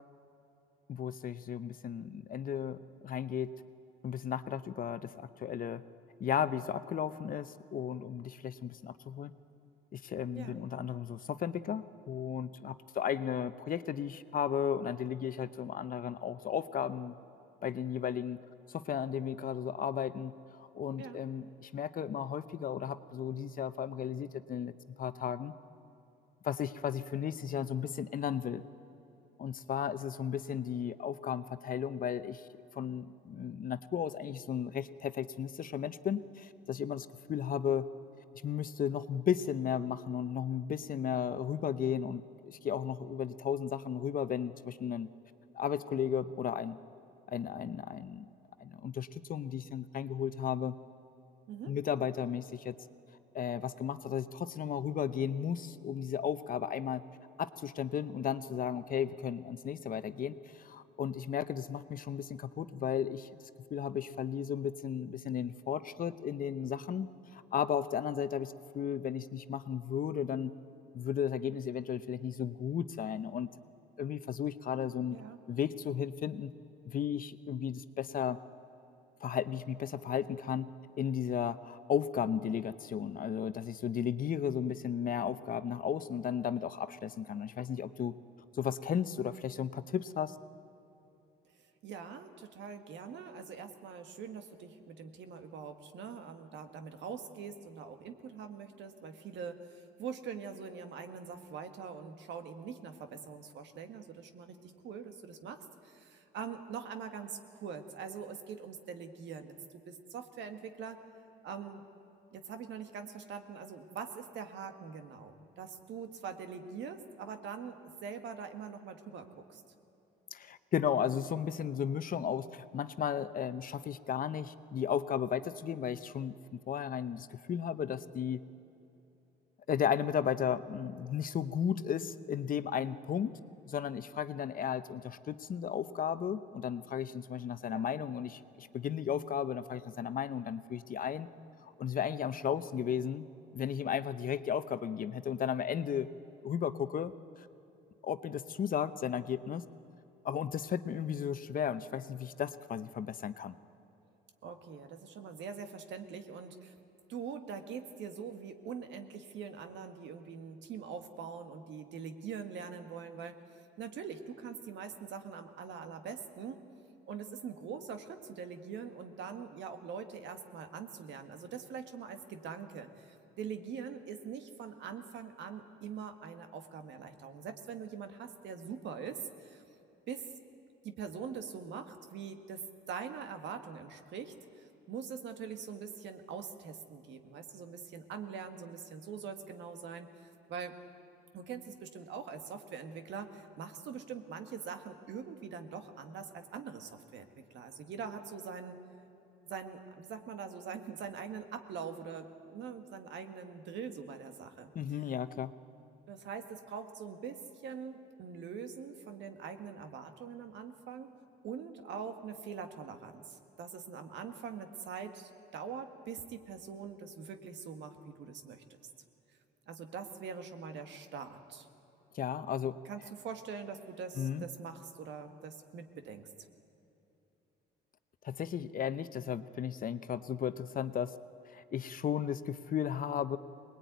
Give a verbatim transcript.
wo es sich so 'n bisschen Ende reingeht, 'n bisschen nachgedacht über das aktuelle Jahr, wie es so abgelaufen ist und um dich vielleicht so 'n bisschen abzuholen. Ich, ähm, Ja. bin unter anderem so Softwareentwickler und habe so eigene Projekte, die ich habe und dann delegiere ich halt zum anderen auch so Aufgaben bei den jeweiligen Software, an denen wir grade so arbeiten. Und, Ja. ähm, ich merke immer häufiger oder habe so dieses Jahr vor allem realisiert jetzt in den letzten paar Tagen, was ich quasi für nächstes Jahr so 'n bisschen ändern will. Und zwar ist es so 'n bisschen die Aufgabenverteilung, weil ich von N Natur aus eigentlich so 'n recht perfektionistischer Mensch bin, dass ich immer das Gefühl habe, ich müsste noch 'n bisschen mehr machen und noch 'n bisschen mehr rübergehen und ich gehe auch noch über die tausend Sachen rüber, wenn zum Beispiel 'nen Arbeitskollege oder ein ein ein ein eine Unterstützung, die ich dann reingeholt habe, Mhm. mitarbeitermäßig jetzt, äh, was gemacht hat, dass ich trotzdem noch mal rübergehen muss, um diese Aufgabe einmal abzustempeln und dann zu sagen: „Okay, wir können ans Nächste weitergehen.“ Und ich merke, das macht mich schon 'n bisschen kaputt, weil ich das Gefühl habe, ich verliere so 'n bisschen bisschen den Fortschritt in den Sachen. Aber auf der anderen Seite habe ich das Gefühl, wenn ich's nicht machen würde, dann würde das Ergebnis eventuell vielleicht nicht so gut sein. Und irgendwie versuche ich grade so 'n Ja. Weg zu hin finden, wie ich irgendwie das besser verhalten wie ich mich besser verhalten kann in dieser Aufgabendelegation. Also, dass ich so delegiere, so 'n bisschen mehr Aufgaben nach außen und dann damit auch abschließen kann. Und ich weiß nicht, ob du so was kennst oder vielleicht so 'n paar Tipps hast? Ja, total gerne. Also, erst mal schön, dass du dich mit dem Thema überhaupt, ne, ähm, da damit rausgehst und da auch Input haben möchtest, weil viele wursteln ja so in ihrem eigenen Saft weiter und schauen eben nicht nach Verbesserungsvorschlägen. Also, das ist schon mal richtig cool, dass du das machst. Ähm, noch einmal ganz kurz. Also, es geht ums Delegieren. Jetzt du bist Softwareentwickler. Ähm, jetzt habe ich noch nicht ganz verstanden, also, was ist der Haken genau? Dass du zwar delegierst, aber dann selber da immer noch mal drüber guckst? Genau, also, es ist so 'n bisschen so 'ne Mischung aus manchmal, ähm, schaffe ich gar nicht, die Aufgabe weiterzugeben, weil ich schon von vornherein das Gefühl habe, dass die äh, der eine Mitarbeiter, hm, nicht so gut ist in dem einen Punkt, sondern ich frage ihn dann eher als unterstützende Aufgabe und dann frage ich ihn zum Beispiel nach seiner Meinung und ich ich beginne die Aufgabe, dann frage ich nach seiner Meinung, dann führe ich die ein. Und es wäre eigentlich am schlausten gewesen, wenn ich ihm einfach direkt die Aufgabe gegeben hätte und dann am Ende rüber gucke, ob mir das zusagt, sein Ergebnis. Aber und das fällt mir irgendwie so schwer und ich weiß nicht, wie ich das quasi verbessern kann. Okay, ja, das ist schon mal sehr, sehr verständlich. Und du, da geht's dir so wie unendlich vielen anderen, die irgendwie 'n Team aufbauen und die delegieren lernen wollen, weil natürlich, du kannst die meisten Sachen am aller allerbesten und es ist 'n großer Schritt zu delegieren und dann ja auch Leute erst mal anzulernen. Also, das vielleicht schon mal als Gedanke. Delegieren ist nicht von Anfang an immer eine Aufgabenerleichterung. Selbst wenn du jemand hast, der super ist, bis die Person das so macht, wie das deiner Erwartung entspricht, muss es natürlich so 'n bisschen Austesten geben. Weißt du, so 'n bisschen anlernen, so 'n bisschen: „So soll's genau sein.“ Weil du kennst es bestimmt auch als Softwareentwickler, machst du bestimmt manche Sachen irgendwie dann doch anders als andere Softwareentwickler. Also, jeder hat so seinen seinen wie sagt man da so, seinen seinen eigenen Ablauf oder, ne, seinen eigenen Drill so bei der Sache. Mhm, ja klar. Das heißt, es braucht so 'n bisschen 'n Lösen von den eigenen Erwartungen am Anfang und auch 'ne Fehlertoleranz, dass es am Anfang 'ne Zeit dauert, bis die Person das wirklich so macht, wie du das möchtest. Also, das wäre schon mal der Start. Ja, also Kannst du vorstellen, dass du das das Mhm. machst oder das mitbedenkst? Tatsächlich eher nicht, deshalb finde ich's eigentlich grad super interessant, dass ich schon das Gefühl habe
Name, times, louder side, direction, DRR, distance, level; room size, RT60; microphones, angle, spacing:
voice 1, 0.9-3.5 4.0-5.8 6.2-9.3 9.9-17.1 17.6-18.4 18.7-24.7 25.0-25.5 26.4-28.6 29.4-32.5 32.7-37.9 38.4-45.1 45.5-46.8 47.3-48.3 48.6-50.7 51.7-52.7 53.3-57.0 57.4-63.3 63.7-70.5 70.9-73.5 74.0-75.2 75.5-76.5 76.8-78.4 79.2-80.7 81.0-88.1 88.5-90.3 120.3-126.3 126.7-128.4 129.7-133.4 133.7-141.3 141.6-143.3 143.5-146.1 146.4-147.1 147.4-147.5 148.0-149.6 150.2-153.5 204.7-205.5 222.1-222.7 224.2-224.4 228.2-231.1 231.5-233.4, left 8 dB, 45° left, 12 dB, 0.8 m, -34 dB
voice 2, 91.8-111.0 111.4-111.8 112.3-119.6 137.7-137.9 154.4-156.8 157.1-163.4 163.8-166.6 167.1-179.6 180.1-180.3 180.8-190.1 190.5-190.7 191.3-197.3 197.5-198.8 199.5-204.7 206.1-211.1 211.4-218.6 219.7-221.7 222.9-226.3, right 6 dB, 70° right, 8 dB, 1.8 m, -43 dB
23.0 x 19.5 x 9.4 m, 2.9 s
cardioid pair, 95°, 19 cm